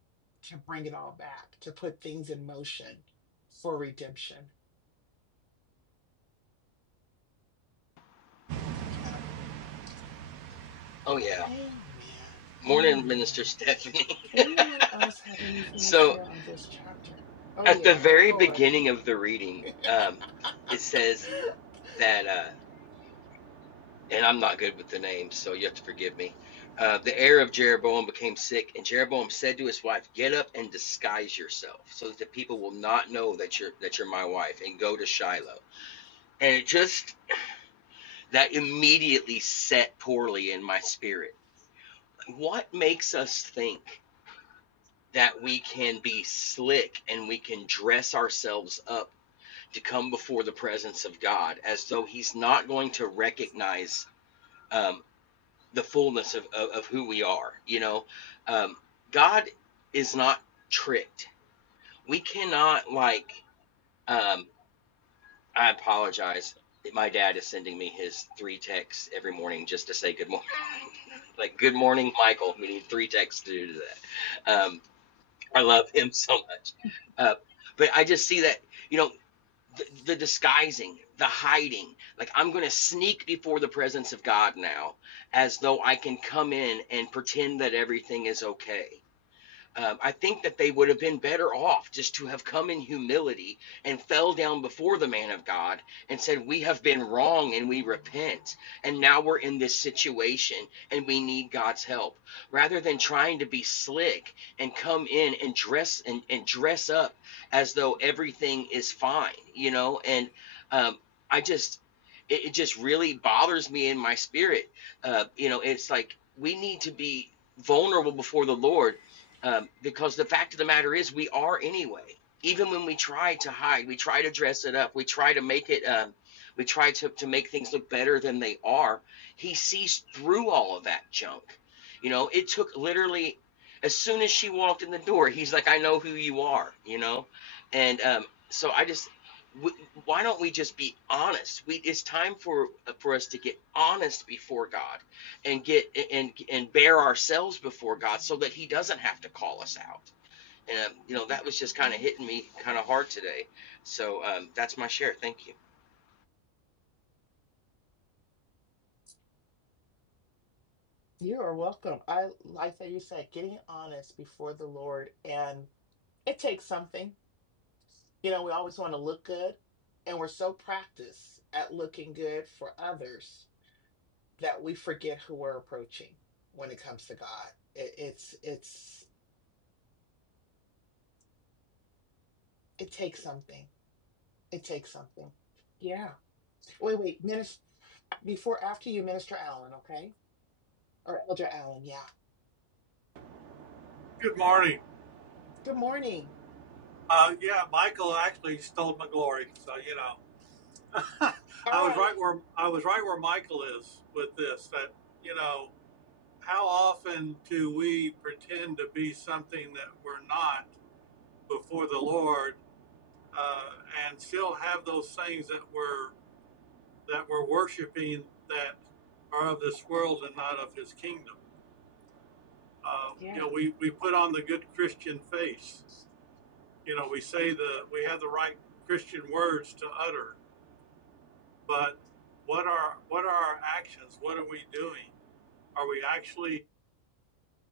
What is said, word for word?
to bring it all back, to put things in motion for redemption. Oh, yeah. Amen. Morning, Minister Stephanie. Anyone else have anything so, to share on this chapter? Oh, at yeah, the very Lord. beginning of the reading, um, it says that, uh, and I'm not good with the names, so you have to forgive me. Uh, the heir of Jeroboam became sick, and Jeroboam said to his wife, "Get up and disguise yourself, so that the people will not know that you're that you're my wife, and go to Shiloh." And it just, that immediately set poorly in my spirit. What makes us think that we can be slick and we can dress ourselves up to come before the presence of God as though he's not going to recognize um, the fullness of, of, of who we are? You know, um, God is not tricked. We cannot like, um, I apologize. My dad is sending me his three texts every morning just to say good morning. Like, good morning, Michael. We need three texts to do that. Um, I love him so much. Uh, but I just see that, you know, the, the disguising, the hiding. Like, I'm going to sneak before the presence of God now as though I can come in and pretend that everything is okay. Um, I think that they would have been better off just to have come in humility and fell down before the man of God and said, we have been wrong and we repent. And now we're in this situation and we need God's help, rather than trying to be slick and come in and dress and, and dress up as though everything is fine, you know? And um, I just, it, it just really bothers me in my spirit. Uh, you know, it's like we need to be vulnerable before the Lord. Um, because the fact of the matter is we are anyway. Even when we try to hide, we try to dress it up, we try to make it, um, we try to, to make things look better than they are. He sees through all of that junk. You know, it took literally, as soon as she walked in the door, he's like, I know who you are, you know? And um, so I just, w- why don't we just be honest? We, it's time for for us to get honest before God and get and and bear ourselves before God so that he doesn't have to call us out. And, um, you know, that was just kind of hitting me kind of hard today. So um, that's my share. Thank you. You are welcome. I like that you said getting honest before the Lord, and it takes something. You know, we always want to look good, and we're so practiced at looking good for others that we forget who we're approaching when it comes to God. It, it's it's it takes something. It takes something. Yeah. Wait, wait, minister before after you, Minister Allen, okay? Or Elder Allen, yeah. Good morning. Good morning. Uh, yeah, Michael actually stole my glory, so you know, All I was right right. where I was right where Michael is with this. That you know, how often do we pretend to be something that we're not before the Lord, uh, and still have those things that we're that we're worshiping that are of this world and not of His kingdom. Uh, you Yeah. know, we, we put on the good Christian face. You know, we say the we have the right Christian words to utter, but what are what are our actions? What are we doing? Are we actually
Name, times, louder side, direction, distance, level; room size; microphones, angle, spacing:
voice 1, 0.4-3.0 3.5-4.5 9.0-9.2 11.4-12.4 12.7-13.5 14.3-17.2 17.6-18.0 18.3-18.7 19.6-20.1 20.4-20.8 21.2-21.6 21.8-22.2 76.8-76.9 161.2-165.7 166.3-167.1 167.9-169.6 170.1-173.4 174.4-176.1 176.5-179.0 182.8-183.7 184.5-184.8 185.8-186.2 186.8-187.5 187.8-190.1 191.1-192.1 195.6-196.3 201.7-202.1 223.2-223.5 225.9-226.0, left 4 dB, 55° left, 0.5 m, -36 dB
sound 1, 8.5-14.6, right 9 dB, 90° right, 1.1 m, -42 dB
voice 2, 11.1-11.5 12.6-16.5 17.7-20.1 20.9-21.2 22.0-22.6 24.1-37.7 37.9-41.3 41.8-41.9 42.2-44.0 44.3-44.4 45.1-49.0 49.4-54.0 54.5-55.0 55.7-58.8 59.1-59.5 59.9-60.4 60.7-61.3 61.8-63.4 64.1-64.4 65.5-66.5 66.8-74.8 75.5-76.6 76.9-77.3 77.6-79.2 79.7-88.9 89.5-111.0 111.3-111.8 112.3-116.0 116.4-117.3 117.6-122.1 122.4-131.4 131.8-133.3 133.7-142.7 143.0-150.0 150.3-155.5, left 12 dB, 85° left, 1.1 m, -28 dB
voice 3, 15.5-15.9 16.6-17.6 19.6-19.8 22.7-24.1 25.2-26.8 193.2-195.7 196.6-200.2 200.5-200.6 200.9-204.9 205.2-205.7 206.4-210.6 211.5-212.5 213.3-216.1 217.1-218.8 219.3-221.4 222.8-225.8 226.8-228.6 228.9-230.3 231.7-231.9 232.5-235.1 235.7-236.6, right 7 dB, 60° right, 0.9 m, -31 dB
4.4 x 2.4 x 3.6 m
omnidirectional pair, 1.5 m